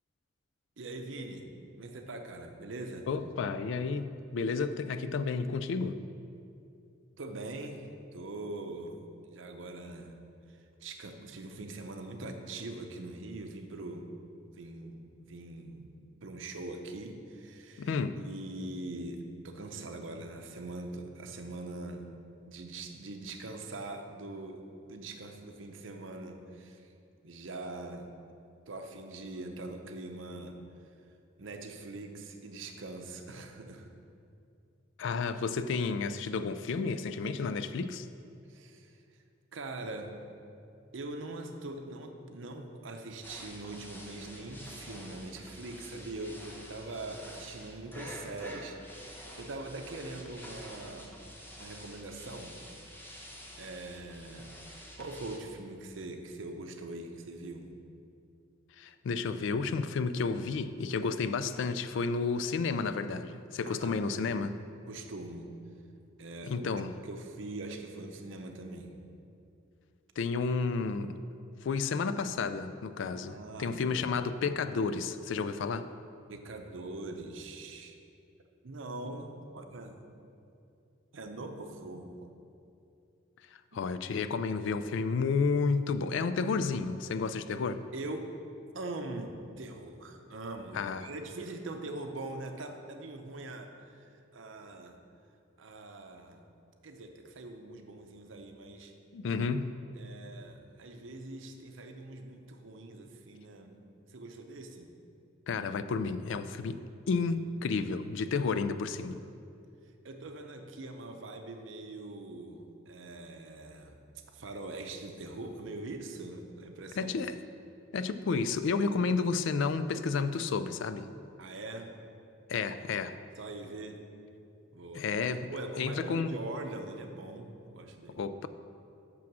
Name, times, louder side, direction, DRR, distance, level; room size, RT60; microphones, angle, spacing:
voice 1, 0.8-1.5 1.8-3.1 7.2-10.2 10.5-14.1 14.4-15.9 16.2-17.9 18.2-22.1 22.5-26.9 27.2-28.1 28.7-30.6 31.4-33.9 38.5-39.0 39.5-40.2 40.9-51.1 51.6-52.6 53.6-54.5 55.0-57.7 63.6-64.4 64.8-65.5 66.2-66.7 67.0-69.0 73.2-74.1 76.3-78.0 78.6-80.0 81.1-82.3 87.9-88.3 88.7-95.0 95.6-96.4 96.8-98.9 99.9-103.8 104.1-104.9 110.0-114.0 114.3-117.1 121.4-122.0 123.4-124.0 124.7-125.1 125.5-128.2, right 2 dB, 70° right, 5 dB, 0.7 m, -42 dB
voice 2, 3.1-6.0 17.8-18.2 35.0-38.1 58.8-64.5 66.4-66.9 70.2-71.1 71.6-75.9 83.7-87.8 90.7-91.0 99.1-99.7 105.5-109.2 117.0-117.3 117.9-121.1 122.5-123.2 124.9-125.5 125.8-126.3 128.1-128.5, left 4 dB, 65° left, 12 dB, 0.3 m, -31 dB
sound 1, 43.2-55.4, equal, 10° left, 0.8 m, -48 dB
6.2 x 6.0 x 6.0 m, 2.6 s
head